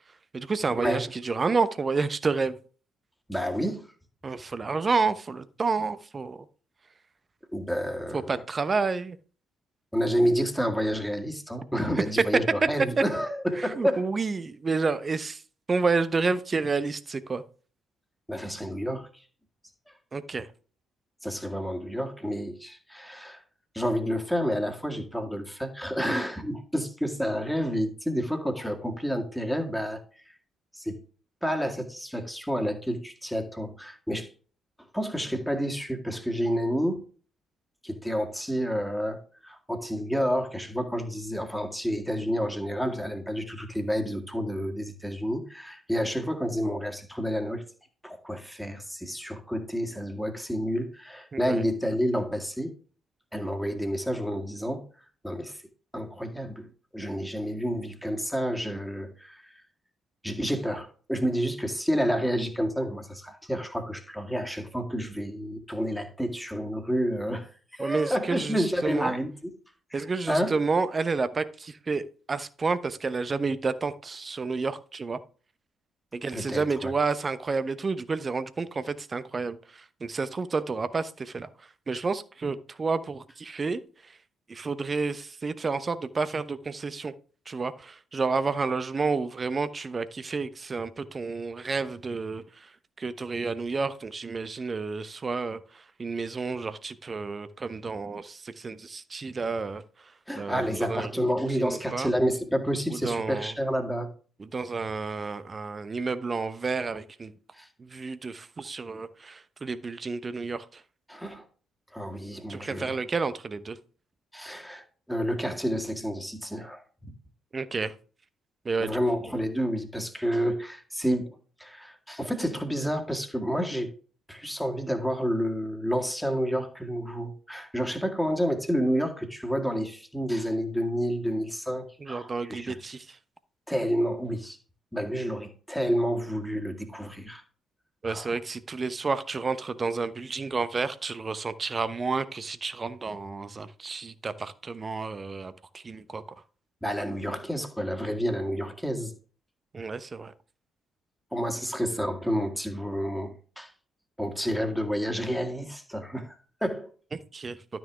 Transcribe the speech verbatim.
Mais du coup, c'est un voyage Ouais. qui dure un an, ton voyage de rêve. Bah oui. Il faut l'argent, faut le temps, faut, faut pas de Ben, travail. on n'a jamais dit que c'était un voyage réaliste, hein. On a dit voyage de rêve. Oui, mais genre, et c- ton voyage de rêve qui est réaliste, c'est quoi? Bah, ça serait New York. Ok. Ça serait vraiment New York, mais j'ai envie de le faire, mais à la fois j'ai peur de le faire. Parce que c'est un rêve, et tu sais, des fois quand tu accomplis un de tes rêves, bah, c'est pas la satisfaction à laquelle tu t'y attends. Mais je pense que je serais pas déçu, parce que j'ai une amie qui était anti, euh, anti-New York. À chaque fois, quand je disais, enfin, anti-États-Unis en général, parce qu'elle aime pas du tout toutes les vibes autour de- des États-Unis. Et à chaque fois, quand je disais mon rêve, c'est trop d'aller à New York, je disais, mais pourquoi faire? C'est surcoté, ça se voit que c'est nul. Là, elle y Ouais. est allée l'an passé. Elle m'a envoyé des messages en me disant, non, mais c'est incroyable. Je n'ai jamais vu une ville comme ça. Je, j'ai j'ai peur. Je me dis juste que si elle, elle a réagi comme ça, mais moi, ça sera pire. Je crois que je pleurerai à chaque fois que je vais tourner la tête sur une rue. euh, Ouais, mais est-ce que Je vais jamais justement, m'arrêter. est-ce que Hein? justement, elle, elle a pas kiffé à ce point parce qu'elle a jamais eu d'attente sur New York, tu vois? Et qu'elle s'est jamais Peut-être, dit, ouais. ouais, c'est incroyable et tout. Et du coup, elle s'est rendue compte qu'en fait, c'était incroyable. Donc, si ça se trouve, toi, t'auras pas cet effet-là. Mais je pense que toi, pour kiffer, il faudrait essayer de faire en sorte de pas faire de concessions, tu vois. Genre avoir un logement où vraiment tu vas kiffer et que c'est un peu ton rêve de que tu aurais eu à New York. Donc j'imagine euh, soit euh, une maison genre type euh, comme dans Sex and the City là, Ah, euh, les dans un truc appartements, oui, dans Brooklyn ce ou quartier-là, quoi, mais c'est pas possible, ou c'est super dans cher là-bas. ou dans un, un immeuble en verre avec une vue de fou sur euh, tous les buildings de New York. Ah oui, mon Tu préfères Dieu. lequel entre les deux? Euh, le quartier de Sex and the City. Ok. Mais ouais, du Vraiment, entre les coup. deux, oui, parce que c'est... En fait, c'est trop bizarre, parce que moi, j'ai plus envie d'avoir le l'ancien New York que le nouveau. Genre, je sais pas comment dire, mais tu sais, le New York que tu vois dans les films des années deux mille, deux mille cinq, Genre dans Ugly je Betty. tellement, oui. Bah lui, je l'aurais tellement voulu le découvrir. Ouais, c'est vrai que si tous les soirs tu rentres dans un building en verre, tu le ressentiras moins que si tu rentres dans un petit appartement euh, à Brooklyn ou quoi, quoi. Bah, à la new-yorkaise, quoi, la vraie vie à la new-yorkaise. Ouais, c'est vrai. Pour moi, ce serait ça un peu mon petit, mon, mon petit rêve de voyage réaliste. Ok, bon.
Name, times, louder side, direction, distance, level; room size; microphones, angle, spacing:
voice 1, 0.3-2.6 4.2-6.5 8.1-9.2 13.6-15.4 15.7-17.4 20.1-20.5 51.3-51.6 67.8-69.1 69.9-75.2 76.1-84.2 84.5-87.1 87.5-101.1 101.6-102.1 102.9-103.5 104.4-107.3 107.8-110.8 112.5-113.8 117.5-117.9 118.6-119.0 132.0-133.2 138.0-146.2 149.7-150.3 157.1-157.6, right 4 dB, 35° right, 0.9 m, -30 dB
voice 2, 3.3-3.9 7.5-8.4 9.9-14.1 18.3-19.2 19.9-20.0 21.2-23.4 23.7-30.0 30.7-31.0 31.4-34.3 34.9-37.0 37.8-47.6 48.0-52.7 53.3-54.8 55.2-55.6 55.9-59.5 60.2-69.5 69.9-70.6 76.3-76.9 100.3-104.1 107.6-107.7 111.1-111.5 111.9-113.0 114.3-116.8 118.8-121.3 121.6-123.9 124.3-132.8 133.7-134.6 134.9-137.4 138.0-138.3 146.8-149.1 151.3-153.7 154.2-156.4 156.6-156.9, equal, ahead, 2.1 m, -29 dB
12.5 x 6.0 x 3.6 m
figure-of-eight pair, 45°, 0 cm